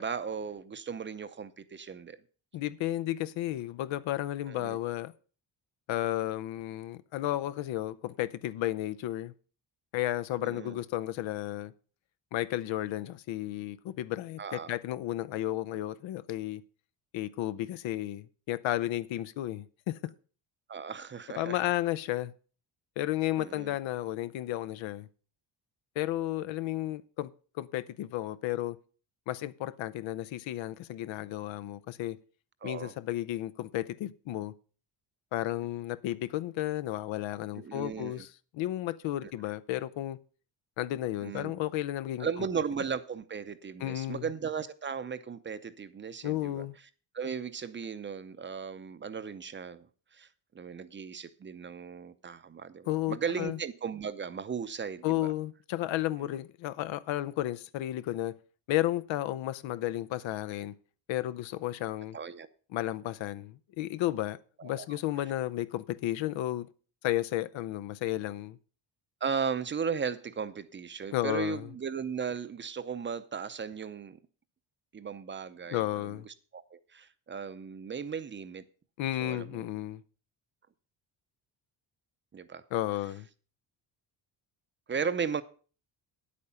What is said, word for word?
ba o gusto mo rin yung kompetisyon din? Depende kasi, eh. Kumbaga parang Mm. halimbawa, um, ano ako kasi, oh, competitive by nature. Kaya sobrang Mm. nagugustuhan ko sila Michael Jordan tsaka si Kobe Bryant. Kahit Oo. dati nung unang ayokong-ayoko talaga kay kay Kobe kasi tinatalo niya yung teams ko, eh. Oo. Baka maangas siya, pero ngayong Mm. matanda na ako naintindihan ko na siya. Pero alam mo yung com competitive ako pero mas importante na nasisiyahan ka sa ginagawa mo kasi minsan sa Oo. pagiging competitive mo, parang napipikon ka, nawawala ka ng Mm. focus, yung maturity Mm. ba. Pero kung nandun na yun, Hmm. parang okey lang na maging Alam mo normal competitive. lang competitiveness, Mm. maganda nga sa taong may competitiveness, eh, 'di ba? Oo. Ang ibig sabihin nun, um, ano rin siya, alam mo yun, nag-iisip din ng tama, 'di ba? Oo, Magaling tsaka din kumbaga, mahusay, 'di ba? Oo, tsaka alam mo rin a a alam ko rin sa sarili ko na merong taong mas magaling pa sa'kin, pero gusto ko siyang Totoo yan. malampasan. I ikaw ba, mas Oo. gusto mo ba na may competition o saya-saya ano, masaya lang? Um, siguro healthy competition, pero yung Oo. gano'n na gusto kong mataasan yung ibang bagay, yung Oo. gusto ko, um, may may limit. So, Hmm, alam mo yun? mm. 'Di ba? Oo. Pero may mga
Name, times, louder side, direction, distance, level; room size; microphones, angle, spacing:
voice 1, 0.0-2.2 4.5-4.8 10.4-10.8 14.4-14.7 20.7-21.6 23.4-23.8 32.6-32.9 37.6-38.2 39.2-39.3 41.2-41.5 42.2-46.7 47.1-49.9 50.1-50.3 50.5-55.3 62.1-62.5 64.6-65.0 69.2-74.2 74.9-78.6 79.2-79.6 82.3-82.6 84.9-85.4, right 6 dB, 25° right, 0.6 m, -36 dB
voice 2, 2.5-5.1 5.9-9.3 9.9-11.7 12.3-16.6 17.1-20.0 21.4-22.3 23.0-25.1 26.0-27.3 27.6-28.8 29.3-32.2 32.6-34.5 35.3-38.3 38.5-40.2 40.8-42.3 43.8-44.3 46.2-46.8 52.9-53.6 55.0-58.4 58.7-60.7 61.1-62.2 62.7-66.7 67.0-68.6 71.1-71.7 75.7-76.3 79.0-80.0 82.7-83.3, left 14 dB, 90° left, 0.8 m, -33 dB
9.7 x 8.5 x 5.6 m
cardioid pair, 150°, 44 cm